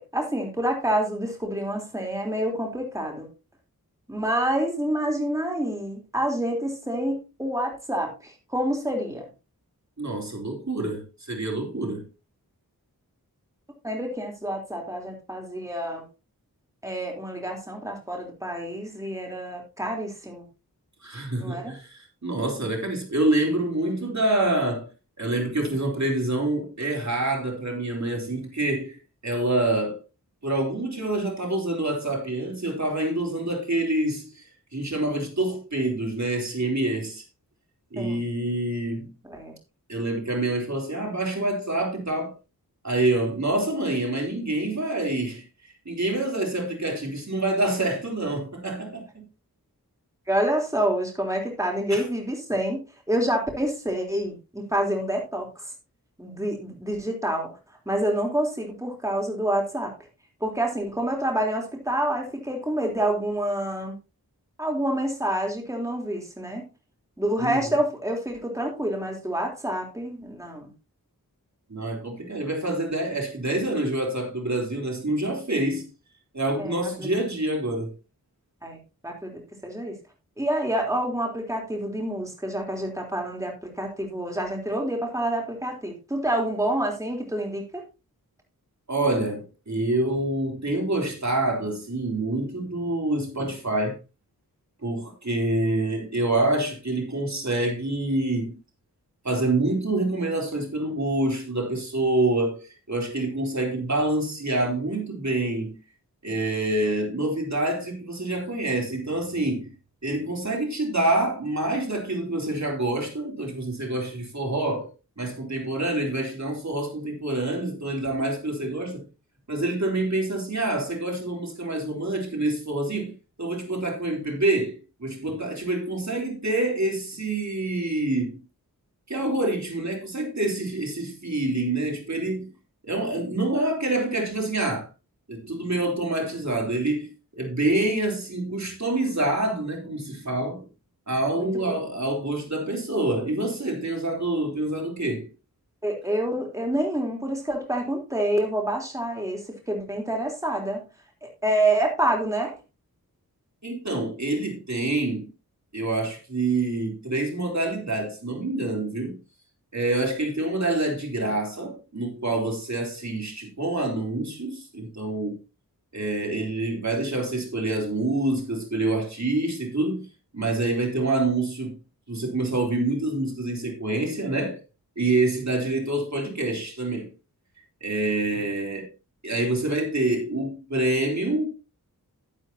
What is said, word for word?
Assim, por acaso descobrir uma senha é meio complicado. Mas imagina aí, a gente sem o WhatsApp, como seria? Nossa, loucura. Seria loucura. Lembra que antes do WhatsApp a gente fazia é, uma ligação para fora do país e era caríssimo, não era? Nossa, era caríssimo. Eu lembro muito da. Eu lembro que eu fiz uma previsão errada pra minha mãe, assim, porque ela, por algum motivo, ela já estava usando o WhatsApp antes e eu estava ainda usando aqueles que a gente chamava de torpedos, né? S M S. Sim, E é. eu lembro que a minha mãe falou assim: ah, baixa o WhatsApp e tal. Aí eu, nossa mãe, mas ninguém vai. Ninguém vai usar esse aplicativo, isso não vai dar certo, não. E olha só hoje como é que tá, ninguém vive sem. Eu já pensei em fazer um detox di- digital, mas eu não consigo por causa do WhatsApp. Porque assim, como eu trabalho em hospital, aí fiquei com medo de alguma, alguma mensagem que eu não visse, né? Do resto Uhum. eu, eu fico tranquila, mas do WhatsApp, não. Não, é complicado. Ele vai fazer dez, acho que dez anos de WhatsApp do Brasil, né? Se não já fez. É algo do É, eu nosso dia a acredito. dia agora. É, eu acredito que seja isso. E aí, a- algum aplicativo de música, já que a gente está falando de aplicativo hoje, a gente tirou o dia para falar de aplicativo. Tu tem algum bom assim que tu indica? Olha, eu tenho gostado, assim, muito do Spotify, porque eu acho que ele consegue fazer muito recomendações pelo gosto da pessoa. Eu acho que ele consegue balancear muito bem é, novidades e o que você já conhece. Então, assim, ele consegue te dar mais daquilo que você já gosta. Então, tipo assim, você gosta de forró mais contemporâneo, ele vai te dar uns forrós contemporâneos, então ele dá mais do que você gosta. Mas ele também pensa assim, ah, você gosta de uma música mais romântica, nesse forrozinho? Então eu vou te botar aqui um M P B, vou te botar... Tipo, ele consegue ter esse que é algoritmo, né? Consegue ter esse, esse feeling, né? Tipo, ele é um- não é aquele aplicativo assim, ah, é tudo meio automatizado. Ele é bem assim, customizado, né? Como se fala, Muito ao, bom. ao, ao gosto da pessoa. E você, tem usado, tem usado o quê? Eu, eu nenhum, por isso que eu te perguntei, eu vou baixar esse, fiquei bem interessada. É, é pago, né? Então, ele tem, eu acho que três modalidades, se não me engano, viu? É, eu acho que ele tem uma modalidade de graça, no qual você assiste com anúncios. Então, é, ele vai deixar você escolher as músicas, escolher o artista e tudo, mas aí vai ter um anúncio se você começar a ouvir muitas músicas em sequência, né? E esse dá direito aos podcasts também. É, aí você vai ter o Premium,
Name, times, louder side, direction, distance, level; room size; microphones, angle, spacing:
voice 1, 0.0-3.3 4.1-9.3 13.8-16.0 16.8-20.5 21.4-21.7 38.0-38.2 39.2-39.6 50.3-55.7 56.2-57.5 57.9-59.9 60.4-64.0 64.6-66.7 67.2-70.7 76.6-77.1 78.6-80.0 80.4-87.8 141.3-141.8 145.8-150.8 151.2-152.5, right 1 dB, 10° right, 3.5 m, -27 dB
voice 2, 10.0-12.1 21.0-24.9 25.2-29.0 29.2-30.0 30.4-34.4 34.7-37.2 37.9-39.1 39.9-42.3 42.8-45.4 45.9-49.3 51.9-52.1 67.4-67.6 71.7-75.9 76.3-77.9 88.9-94.0 94.8-98.6 99.2-105.8 106.2-109.7 110.0-114.9 115.2-119.0 119.5-128.4 129.1-132.5 132.8-134.9 135.3-140.7 141.1-145.3 153.6-155.3 155.7-159.2 159.7-165.4 165.9-170.1 170.3-171.8 172.1-174.6 175.0-177.1 177.8-178.9 179.2-181.5, right 2 dB, 50° right, 3.5 m, -26 dB
11.5 x 11.0 x 2.8 m
wide cardioid pair, 55°, 37 cm